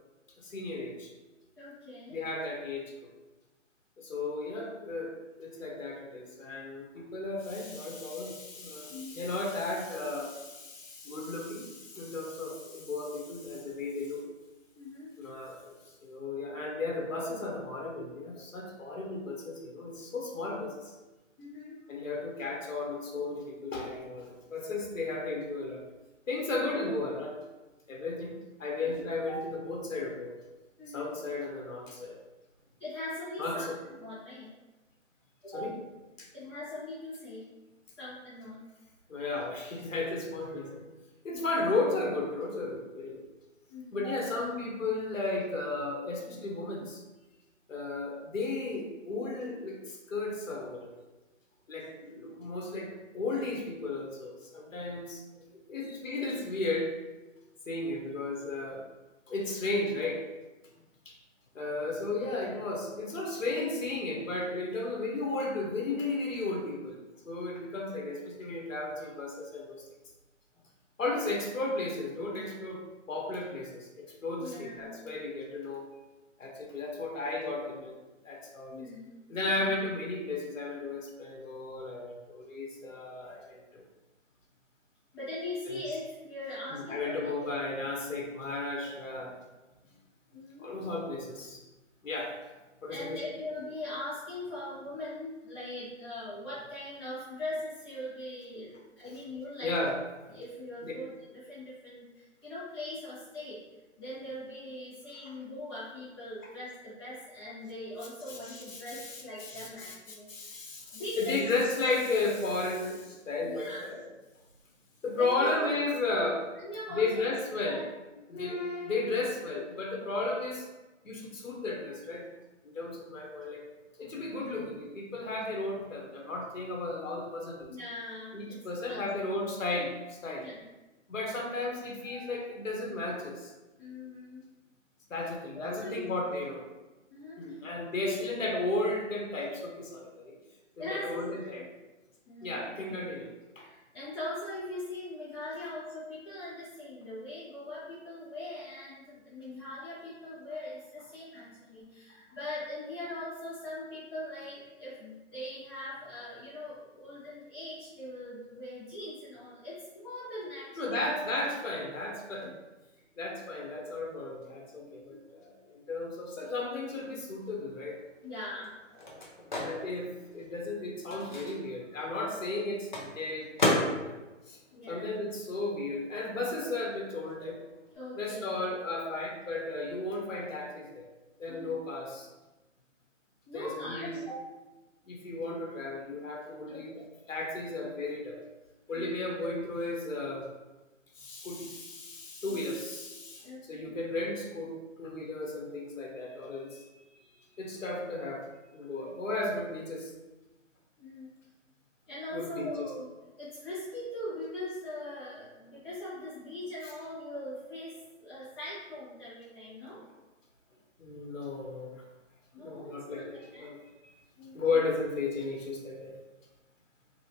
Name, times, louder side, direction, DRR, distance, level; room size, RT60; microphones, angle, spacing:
voice 1, 0.4-1.1 2.1-3.1 4.0-5.1 5.4-14.2 15.2-15.8 16.0-21.0 21.9-25.9 26.3-27.4 27.9-30.3 30.9-32.2 33.4-33.8 35.5-35.7 36.2-36.3 39.1-40.9 41.2-43.2 43.9-47.0 47.7-50.9 51.7-55.2 55.5-56.9 57.7-58.8 59.3-60.2 61.0-61.2 61.5-69.8 71.0-75.9 76.4-78.0 78.2-78.9 79.3-83.8 85.7-86.0 86.7-89.3 90.6-91.6 92.0-92.3 92.8-93.2 99.6-100.0 100.8-100.9 105.2-105.3 108.3-114.0 115.0-116.4 116.9-117.8 118.3-120.6 121.0-122.3 122.6-123.6 124.0-127.7 128.3-130.5 131.1-133.5 135.1-136.7 137.4-140.3 140.8-141.6 142.4-143.3 143.6-143.7 160.8-162.5 163.2-168.0 169.0-169.2 169.6-172.9 173.1-174.1 174.5-174.6 174.9-177.6 178.2-181.1 181.4-182.3 183.5-184.2 185.1-188.4 188.9-190.5 191.2-196.9 197.6-198.4 198.7-200.1 202.3-202.9 209.9-210.0 211.0-211.9 212.6-214.1 214.5-216.1, left 2 dB, 85° left, -1 dB, 1.0 m, -34 dB
voice 2, 1.6-2.2 8.9-9.2 14.7-15.1 21.4-21.8 28.7-29.0 29.3-29.4 30.8-31.2 32.8-33.6 34.0-34.5 35.4-35.7 36.3-37.5 38.0-38.7 41.3-41.5 43.7-44.2 55.8-55.9 60.7-60.8 70.5-70.6 74.4-74.9 78.7-79.1 79.5-79.8 85.1-87.2 90.3-90.7 92.9-99.7 100.3-103.6 104.0-110.5 110.9-111.4 113.4-113.8 115.2-116.3 116.6-117.2 117.7-117.8 118.1-118.6 127.7-128.6 128.9-129.3 130.3-130.7 133.8-134.5 135.5-136.1 137.1-137.5 137.9-138.2 138.4-138.5 140.8-141.5 142.3-142.9 143.6-161.0 164.8-165.2 168.2-168.7 174.7-175.2 177.9-178.5 181.5-181.8 183.4-184.4 186.7-187.0 188.9-189.2 192.5-192.6 193.4-193.9 199.0-199.1 201.0-201.3 202.1-203.1 203.4-210.0 212.5-213.8 214.4-214.8, left 1 dB, 20° left, -11 dB, 1.2 m, -41 dB
Microwave oven, 167.7-175.8 176.0-178.0, left 1 dB, 40° left, 0.5 m, -35 dB
3.0 x 2.9 x 2.8 m, 1.1 s
hypercardioid pair, 165°, 38 cm